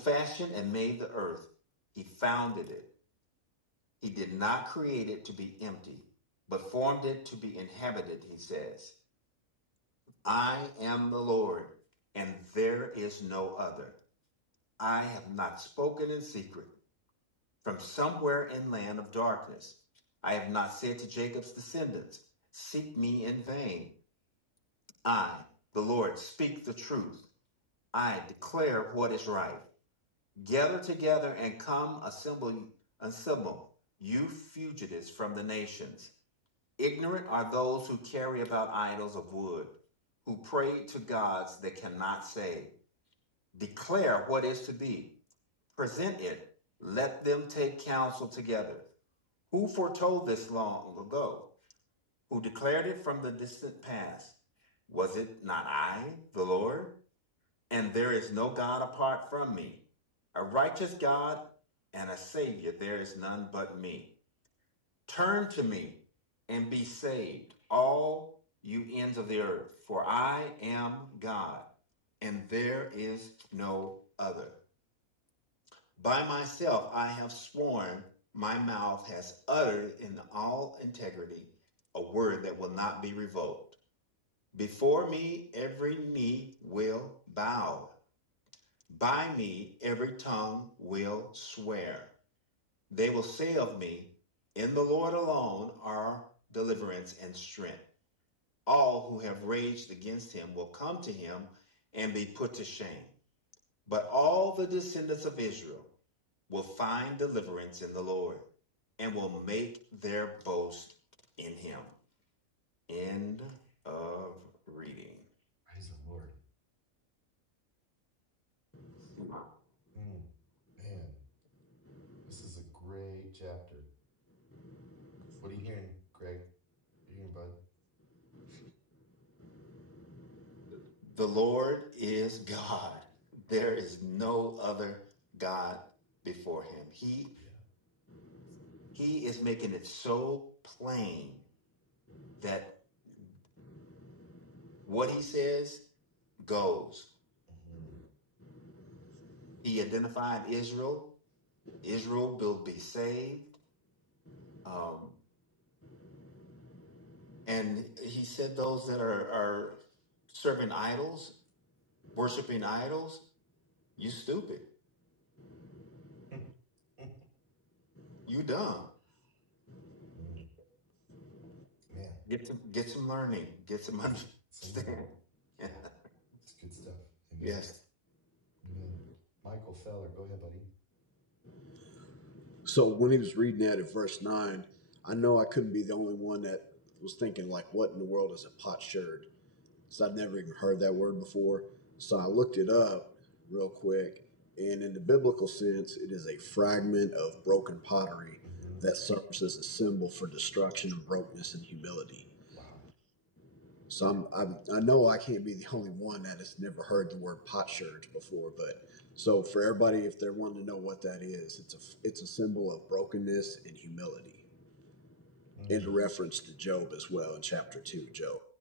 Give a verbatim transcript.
fashioned and made the earth, he founded it. He did not create it to be empty, but formed it to be inhabited, he says. I am the Lord, and there is no other. I have not spoken in secret. From somewhere in land of darkness, I have not said to Jacob's descendants, seek me in vain. I, the Lord, speak the truth. I declare what is right. Gather together and come, assemble, assemble, you fugitives from the nations. Ignorant are those who carry about idols of wood, who pray to gods that cannot save. Declare what is to be. Present it. Let them take counsel together. Who foretold this long ago? Who declared it from the distant past? Was it not I, the Lord? And there is no God apart from me, a righteous God and a Savior, there is none but me. Turn to me and be saved, all you ends of the earth, for I am God, and there is no other. By myself I have sworn, my mouth has uttered in all integrity a word that will not be revoked. Before me every knee will bow. By me every tongue will swear. They will say of me, in the Lord alone are deliverance and strength. All who have raged against him will come to him and be put to shame. But all the descendants of Israel will find deliverance in the Lord and will make their boast in him. End of reading. Praise the Lord. Mm, man, this is a great chapter. What are you hearing, Greg? What are you hearing, bud? The Lord is God. There is no other God before him. He, yeah. he is making it so plain that what he says goes. He identified Israel. Israel will be saved. Um, and he said those that are, are serving idols, worshiping idols, you stupid. You dumb. Man. Get some, get some learning. Get some understanding. Yeah. It's good stuff. Amen. Yes. Amen. Michael Feller, go ahead, buddy. So when he was reading that at verse nine, I know I couldn't be the only one that was thinking, like, what in the world is a potsherd? So I've never even heard that word before. So I looked it up real quick, and in the biblical sense, it is a fragment of broken pottery mm-hmm. that serves as a symbol for destruction and brokenness and humility. Wow. So I'm, I'm, I know I can't be the only one that has never heard the word potsherd before, but so for everybody, if they're wanting to know what that is, it's a it's a symbol of brokenness and humility, mm-hmm. in reference to Job as well in chapter two, Job.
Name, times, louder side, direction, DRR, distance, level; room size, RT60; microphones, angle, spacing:
voice 1, 0.0-1.4 2.0-2.8 4.0-6.0 6.5-8.9 10.2-11.7 12.1-13.9 14.8-16.7 17.7-19.7 20.2-22.2 22.5-23.9 25.0-25.5 25.7-27.2 27.9-29.6 30.4-32.7 33.0-33.6 34.0-36.1 36.8-39.7 40.3-42.7 43.5-45.1 45.8-46.4 46.8-48.8 49.5-51.4 52.3-54.3 54.9-56.9 57.7-59.8 60.3-61.4 61.9-64.0 65.1-65.9 66.5-67.4 67.7-68.3 68.6-71.6 72.2-73.9 74.2-74.6 75.7-78.0 78.3-81.5 81.9-83.6 84.5-87.9 88.9-92.1 92.9-94.0 94.6-96.2 96.5-97.8 98.7-101.5 101.9-103.1 103.9-105.8 106.5-108.4 109.0-110.9 111.4-111.9 112.9-113.6 113.9-114.4 114.7-115.2 119.2-119.5 130.7-133.0 133.3-135.0 135.3-135.8 136.2-137.3 139.0-141.4 142.4-142.6 143.1-143.4 144.9-145.8 146.4-147.1 149.6-151.0 151.8-153.4 154.6-155.1 157.5-159.8 160.3-161.3 162.2-163.2 164.0-164.6 168.3-168.9 172.3-174.2 174.6-175.1 175.6-175.9 177.4-177.7, left 1 dB, 30° left, 2 dB, 3.6 m, -33 dB
voice 2, 115.7-116.3 119.9-120.3 120.8-121.2 122.3-123.8 125.4-126.4 127.1-127.6 128.5-128.6 137.4-137.6 147.5-148.0 166.3-166.4 167.0-167.1 170.2-170.4 171.9-172.2 174.0-174.1 174.5-175.0 175.6-175.9 176.5-177.6 178.6-179.0 179.4-180.7 198.4-198.8 202.6-202.8 215.6-215.9, left 1 dB, 75° right, 1 dB, 7.1 m, -46 dB
voice 3, 118.7-119.3 121.9-122.3 124.5-125.4 128.3-128.7 129.6-130.9 138.1-138.9 142.1-142.3 143.7-144.8 148.5-149.7 151.7-151.8 154.3-154.8 156.0-157.5 162.0-162.2 165.5-166.3 168.1-168.3 169.7-170.1 171.1-171.6 181.5-184.6 185.0-186.6 187.0-189.2 189.9-191.6 192.0-193.0 193.5-194.1 194.6-198.4 198.8-202.6 203.8-214.3 215.7-218.4, equal, 10° left, 9 dB, 1.0 m, -33 dB
20.5 x 15.5 x 4.3 m, 0.39 s
omnidirectional pair, 1.5 m